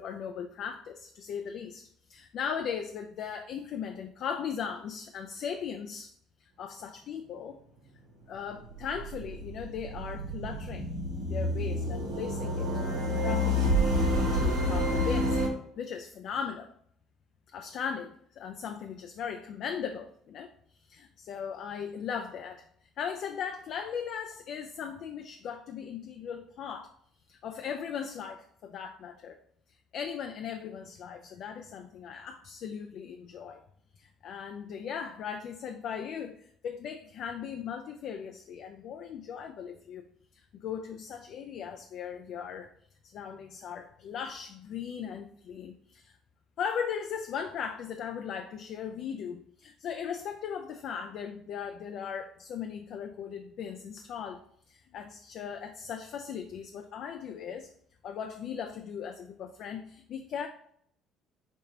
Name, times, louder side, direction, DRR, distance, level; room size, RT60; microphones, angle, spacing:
voice 1, 0.0-6.1 6.4-7.6 8.3-10.9 11.2-12.7 13.2-13.7 14.1-15.4 15.8-16.7 17.5-20.5 20.8-22.7 23.0-26.9 27.3-29.4 29.9-33.6 34.0-40.0 40.3-42.7 43.0-46.1 46.6-54.4 54.7-57.7 58.0-60.5, left 7 dB, 60° left, 6 dB, 0.3 m, -38 dB
sound 1, 8.2-15.5, equal, 85° right, 1.1 m, -29 dB
5.2 x 2.7 x 2.9 m, 0.65 s
hypercardioid pair, 60°, 0 cm